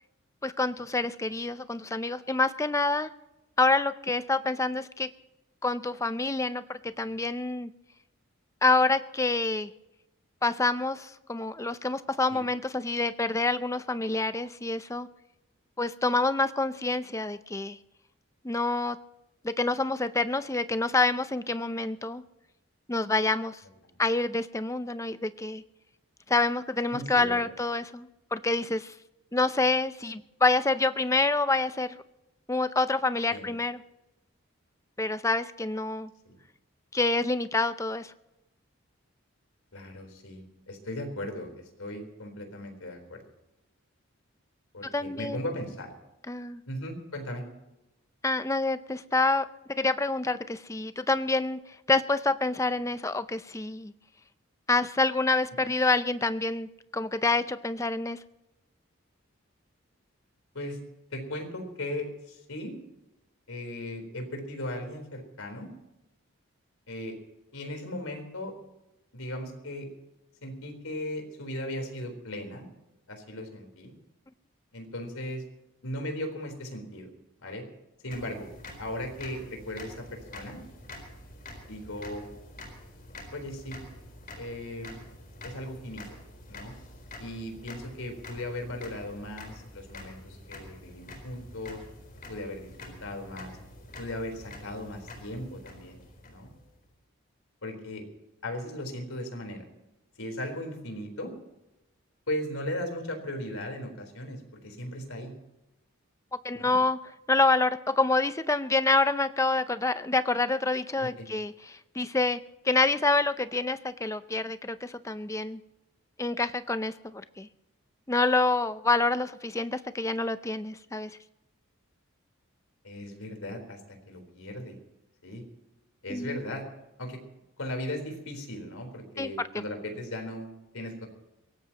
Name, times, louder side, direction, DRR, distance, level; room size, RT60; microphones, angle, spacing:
voice 1, 0.4-3.1 3.6-5.1 5.6-7.7 8.6-9.7 10.4-15.1 15.8-17.8 18.4-19.0 19.4-22.2 22.9-23.6 24.0-25.6 26.3-28.9 29.3-32.0 32.5-33.8 35.0-36.1 36.9-38.1 44.9-45.4 46.3-46.6 48.2-51.6 51.9-53.9 54.7-58.2 106.4-107.0 107.3-112.4 112.6-115.6 116.2-117.5 118.1-121.1 126.1-126.4 129.2-129.3, left 3 dB, 15° left, 12 dB, 0.5 m, -27 dB
voice 2, 26.9-27.5 33.3-33.5 36.3-36.4 39.7-41.5 41.8-43.2 44.7-45.9 46.7-47.5 60.5-60.8 61.1-62.7 63.5-65.7 66.9-67.2 67.5-68.5 69.1-69.9 70.4-72.6 73.1-73.9 74.7-75.4 75.8-77.1 77.4-77.6 78.0-78.5 78.8-80.6 81.7-82.3 83.3-83.8 84.4-85.0 85.4-86.0 86.5-86.7 87.2-91.8 92.3-93.6 94.0-96.0 96.3-96.5 97.6-98.0 98.4-99.6 100.2-101.3 102.3-105.3 106.6-106.8 111.2-111.3 122.8-124.8 125.2-125.4 126.0-126.6 127.0-127.2 127.6-131.1, left 1 dB, 85° left, 4 dB, 4.1 m, -37 dB
sound 1, 78.1-96.8, left 1 dB, 40° left, 4.2 m, -47 dB
23.0 x 17.5 x 3.0 m, 0.94 s
head